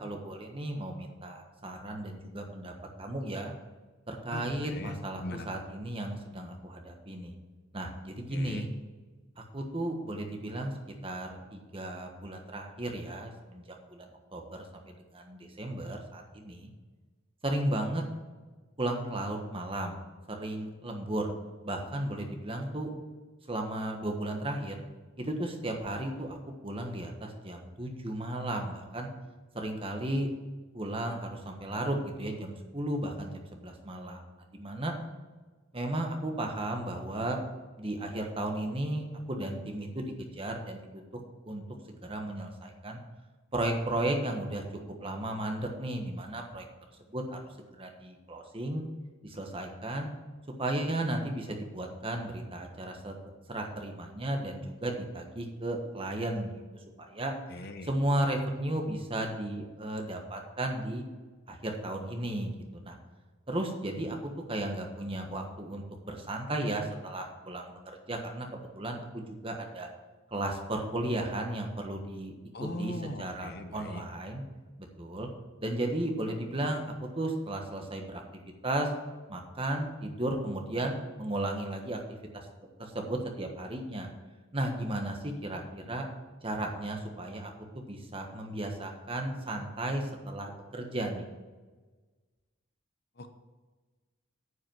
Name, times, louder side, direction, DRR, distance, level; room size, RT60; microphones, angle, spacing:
voice 1, 0.0-2.7 3.0-3.5 4.1-7.4 7.7-8.7 9.4-10.7 11.0-13.6 13.9-16.7 17.4-18.0 18.8-20.0 20.3-21.3 21.6-22.9 23.5-24.7 25.2-26.4 26.6-29.1 29.5-30.3 30.7-34.2 34.5-34.9 35.7-37.4 37.8-41.0 41.5-43.0 43.5-44.6 45.0-46.6 47.1-47.4 47.8-48.9 49.2-50.1 50.6-53.1 53.5-56.5 57.0-57.3 57.8-61.0 61.5-63.0 63.5-67.7 68.1-69.9 70.3-72.3 72.8-74.4 75.0-75.3 75.6-78.2 78.6-78.9 79.3-82.5 82.8-84.1 84.5-86.1 86.4-87.5 87.7-91.2, right 1 dB, 25° right, 3 dB, 1.3 m, -34 dB
voice 2, 4.3-5.5 8.3-8.7 57.5-57.9 72.5-74.0 93.2-93.3, left 1 dB, 50° left, 7 dB, 0.8 m, -40 dB
9.5 x 5.7 x 7.6 m, 1.3 s
head